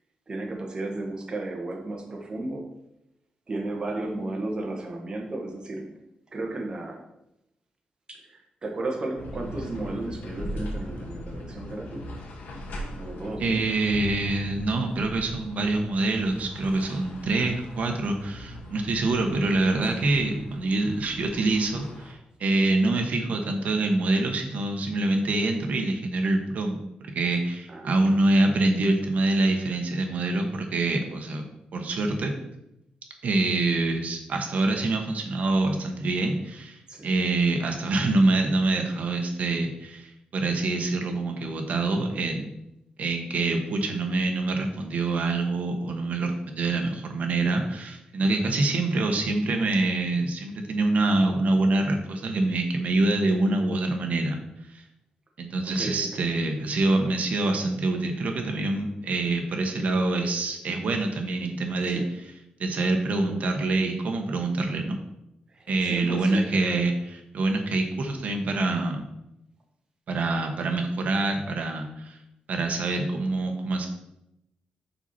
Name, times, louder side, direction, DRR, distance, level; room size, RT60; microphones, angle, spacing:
voice 1, 0.3-2.7 3.5-5.9 6.3-7.1 8.1-12.1 12.9-13.6 27.7-28.0 36.9-37.1 55.6-56.3 61.9-62.2 65.5-66.6, right 2 dB, 30° right, 0 dB, 1.4 m, -34 dB
sound 1, 9.2-22.1, left 1 dB, 90° left, 1.3 m, -39 dB
voice 2, 13.4-26.8 27.1-31.4 31.7-32.3 33.2-42.5 43.0-54.4 54.7-54.8 55.4-62.0 62.6-65.0 65.7-69.0 70.1-72.2 72.5-73.9, right 2 dB, 60° right, 3 dB, 1.2 m, -25 dB
5.8 x 5.5 x 4.3 m, 0.85 s
wide cardioid pair, 145°, 3 cm